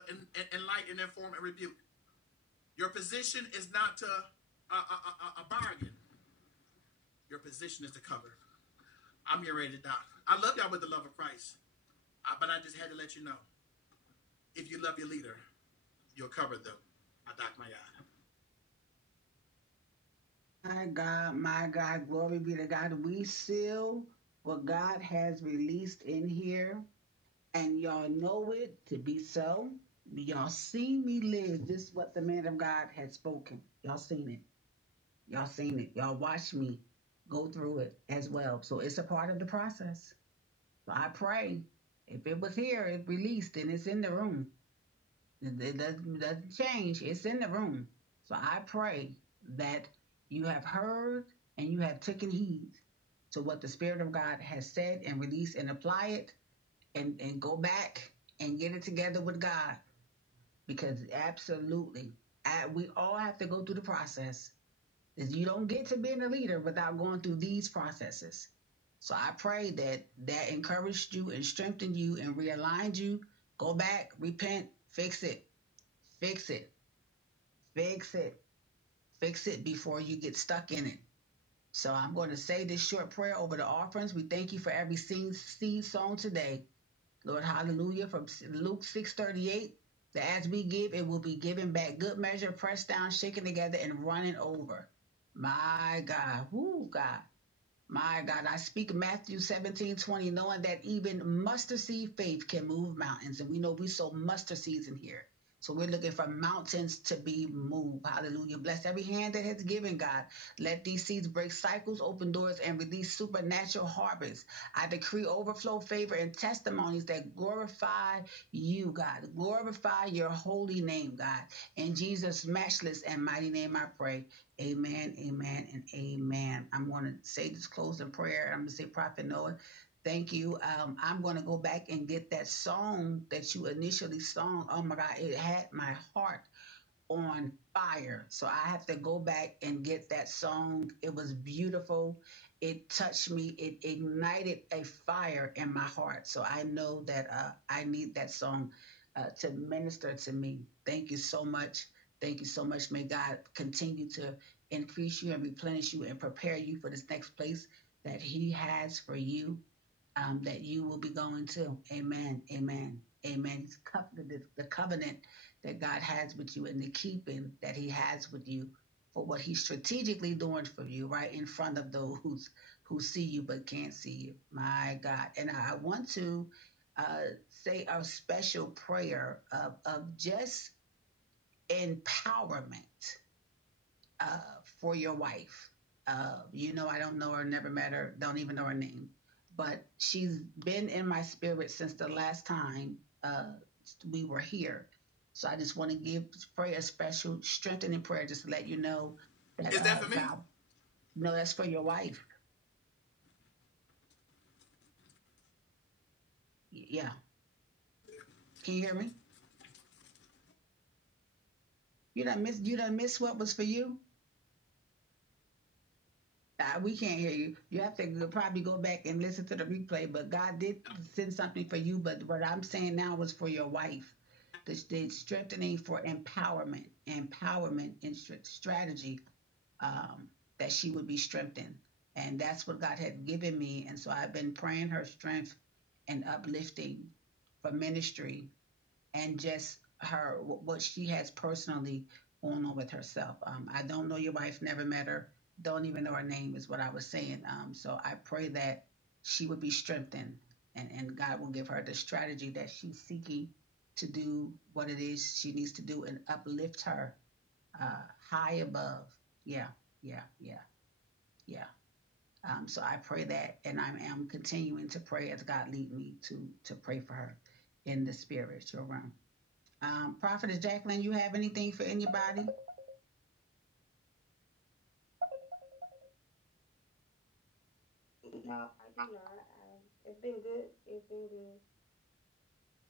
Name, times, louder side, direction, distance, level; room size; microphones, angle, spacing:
voice 1, 0.0-1.7 2.8-4.3 4.7-5.9 7.3-8.3 8.9-9.0 9.3-11.5 12.2-13.4 14.6-15.5 16.2-16.8 17.4-18.0 199.7-200.3 208.1-208.2 209.6-209.8 220.8-220.9, left 6 dB, 70° left, 0.5 m, -38 dB
voice 2, 20.6-24.0 24.4-26.8 27.5-29.8 30.1-34.4 35.3-36.8 37.3-40.1 40.9-41.6 42.1-44.5 45.4-47.9 48.3-49.1 49.4-49.8 50.3-51.2 51.6-52.7 53.3-56.2 56.9-58.1 58.4-59.8 60.7-62.1 62.4-64.5 65.2-68.5 69.0-73.2 73.6-74.7 74.9-75.4 76.2-76.7 77.8-78.3 79.2-81.0 81.7-86.6 87.2-89.7 90.1-94.8 95.3-97.2 97.9-105.2 105.6-136.8 137.1-151.8 152.2-157.7 158.0-159.6 160.2-168.7 169.1-176.7 177.0-180.7 181.7-183.2 184.2-185.7 186.1-189.1 189.5-193.0 193.2-193.6 194.0-194.8 195.3-199.1 199.6-200.4 201.2-202.2 206.7-207.2 208.6-209.1 212.2-213.9 216.6-224.1 224.7-229.2 229.8-230.3 230.6-231.8 232.2-235.5 236.1-237.1 237.6-238.5 239.1-245.2 245.6-248.8 249.2-250.4 250.7-253.5 254.0-257.1 257.7-259.1 259.5-259.7 260.0-260.7 261.5-261.7 262.4-267.3 267.9-269.1 269.8-272.5 275.3-275.7 279.0-279.1, right 4 dB, 55° right, 0.5 m, -36 dB
voice 3, 278.3-281.6, equal, 35° left, 0.8 m, -46 dB
4.1 x 3.9 x 3.0 m
head